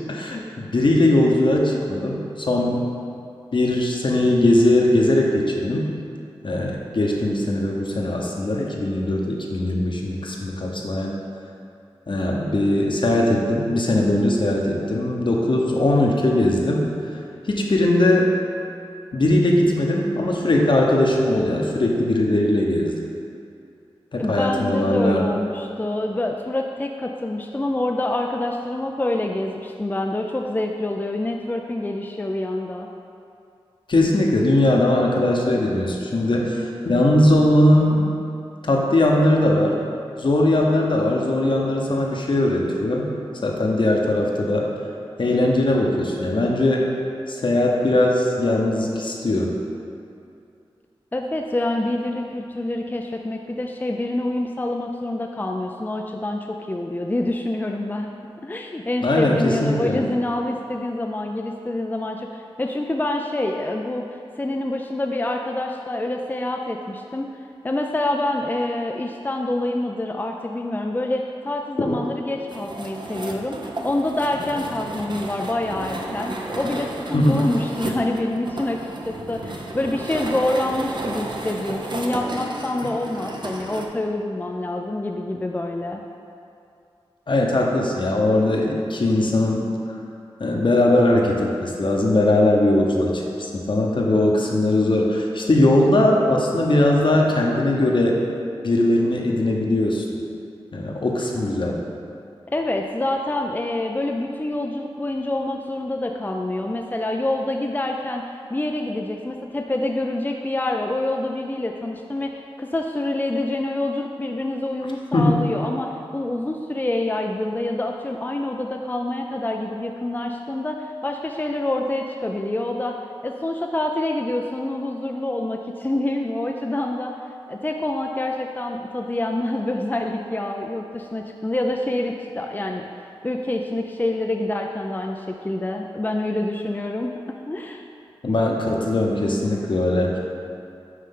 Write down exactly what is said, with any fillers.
Biriyle yolculuğa çıkmadım. Son bir seneyi gezi, gezerek geçirdim. Ee, geçtiğimiz sene ve bu sene aslında iki bin yirmi dört iki bin yirmi beşin kısmını kapsayan e, bir seyahat ettim. Bir sene boyunca seyahat ettim. dokuz on ülke gezdim. Hiçbirinde biriyle gitmedim ama sürekli arkadaşım oldu. Yani sürekli birileriyle gezdim. Hep hayatımda Ben de öyle varlar. olmuştu. Ben tura tek katılmıştım ama orada arkadaşlarımla böyle gezmiştim ben de. O çok zevkli oluyor. Network'ün gelişiyor bir yanda. Kesinlikle dünyadan arkadaşlar ediniyorsun. Şimdi yalnız olmanın tatlı yanları da var. Zor yanları da var. Zor yanları sana bir şey öğretiyor. Zaten diğer tarafta da eğlencene bakıyorsun. Yani bence seyahat biraz yalnızlık istiyor. Evet, yani belirli kültürleri keşfetmek, bir de şey, birine uyum sağlamak zorunda kalmıyorsun. O açıdan çok iyi oluyor diye düşünüyorum ben. En Aynen sevdiğim ya da kesinlikle. valizini al, istediğin zaman gir, istediğin zaman çık. Ya çünkü ben şey, e, bu senenin başında bir arkadaşla öyle seyahat etmiştim. Ya mesela ben e, işten dolayı mıdır artık bilmiyorum. Böyle tatil zamanları geç kalkmayı seviyorum. Onda da erken kalkmam var, bayağı erken. O bile sıkıntı olmuştu yani benim için açıkçası. Böyle bir şey zorlanmış gibi hissediyorsun. Yapmaktan da olmaz, hani ortaya bulman lazım gibi gibi böyle. Evet haklısın ya. Orada iki insanın e, beraber hareket etmesi lazım. Beraber bir yolculuğa çıkmışsın falan. Tabii o kısımları zor. İşte yolda aslında biraz daha kendine göre birilerini edinebiliyorsun. Yani o kısmı güzel. Evet, zaten e, böyle bütün yolculuk boyunca olmak zorunda da kalmıyor. Mesela yolda giderken bir yere gideceksin. Mesela tepede görülecek bir yer var. O yolda biriyle tanıştın ve kısa süreli edeceğin o yolculuk birbirinize uyumu sağlıyor. Ama bu uzun süreye yaydığında ya da atıyorum aynı odada kalmaya kadar gidip yakınlaştığında başka şeyler ortaya çıkabiliyor. O da e, sonuçta tatile gidiyorsun huzurlu olmak için, değil mi? O açıdan da e, tek olmak gerçekten tadı yenmez bir özellik ya, yurt dışına çıktığında ya da şehir içi, yani ülke içindeki şehirlere giderken de aynı şekilde. Ben öyle düşünüyorum. Ben katılıyorum kesinlikle öyle.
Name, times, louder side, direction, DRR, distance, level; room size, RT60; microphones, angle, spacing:
voice 1, 0.1-2.8 3.5-5.9 6.4-11.1 12.1-16.9 17.5-18.3 19.1-22.9 24.1-25.3 33.9-38.1 38.6-39.8 40.2-43.1 43.4-44.7 45.2-46.8 47.3-49.5 59.0-60.0 71.8-72.0 77.1-77.4 87.3-89.7 90.4-98.2 98.6-100.0 100.7-101.8 115.1-115.4 138.2-140.2, left 1 dB, 55° left, -1 dB, 0.9 m, -20 dB
voice 2, 24.2-32.9 51.1-58.1 58.4-64.1 64.4-67.3 67.6-78.8 79.0-86.0 102.5-123.0 123.2-127.1 127.5-137.8, left 1 dB, 20° left, 2 dB, 0.4 m, -26 dB
sound 1, 72.5-83.9, right 2 dB, 50° right, 0.7 m, -33 dB
9.2 x 3.2 x 3.8 m, 2.5 s
cardioid pair, 45°, 10 cm